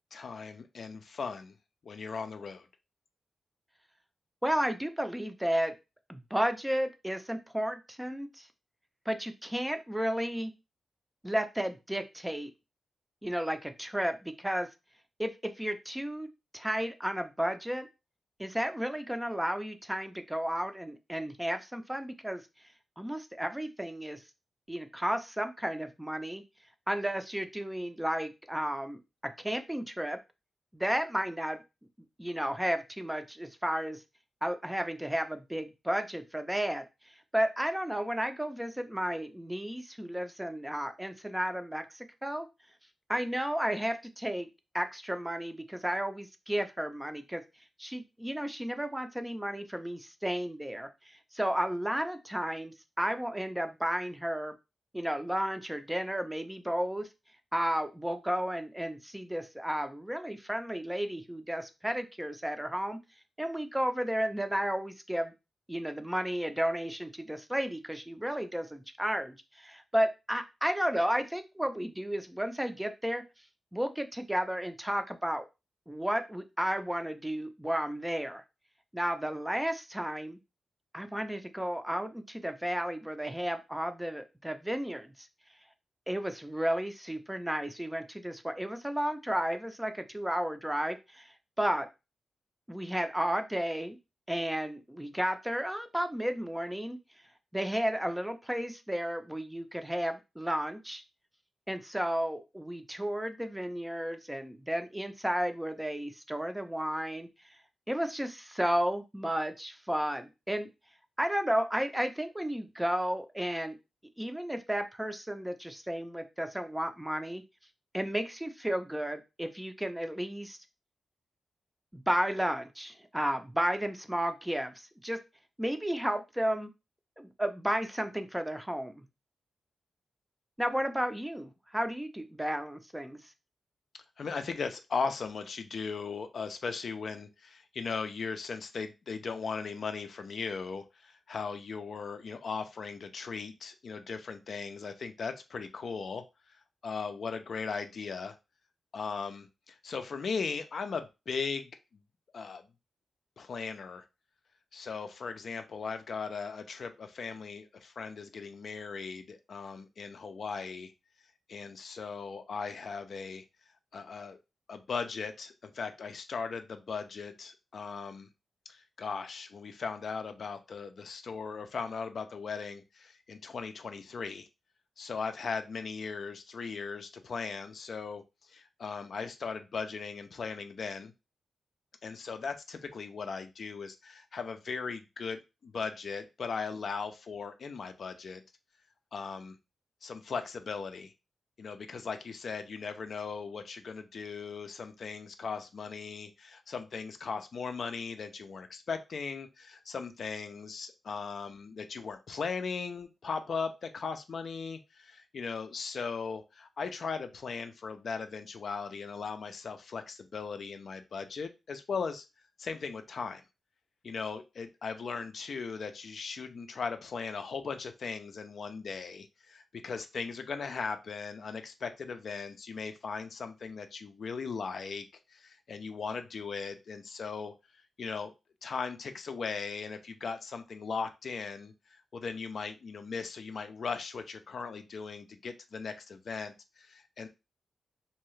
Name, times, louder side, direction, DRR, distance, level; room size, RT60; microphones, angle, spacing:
voice 1, 0.1-1.5 1.8-2.7 134.2-146.2 146.8-148.3 148.9-151.7 152.3-152.6 153.4-154.0 154.7-160.9 161.5-163.4 163.9-164.4 164.7-168.3 168.7-174.5 175.0-178.2 178.5-181.1 182.0-188.4 189.1-189.6 190.0-191.1 191.6-212.2 212.6-213.4 214.0-225.0 225.3-227.5 228.0-228.3 228.6-237.3, left 5 dB, 70° left, 8 dB, 0.4 m, -38 dB
voice 2, 4.4-5.7 6.1-8.5 9.1-10.5 11.2-12.5 13.2-14.7 15.2-16.3 16.5-17.9 18.4-22.4 23.0-24.2 24.7-26.4 26.9-30.2 30.7-31.6 32.2-34.0 34.4-42.5 43.1-44.5 44.7-47.4 47.8-54.5 54.9-57.1 57.5-63.0 63.4-65.3 65.7-73.2 73.7-75.4 75.9-78.4 78.9-80.4 80.9-85.3 86.1-91.9 92.7-94.0 94.3-97.0 97.5-101.0 101.7-107.3 107.9-110.7 111.2-113.8 114.2-117.4 117.9-120.6 121.9-125.2 125.6-126.7 127.2-129.0 130.6-133.2, equal, 10° right, 8 dB, 0.5 m, -33 dB
2.7 x 2.3 x 3.1 m, 0.26 s
cardioid pair, 65°, 0 cm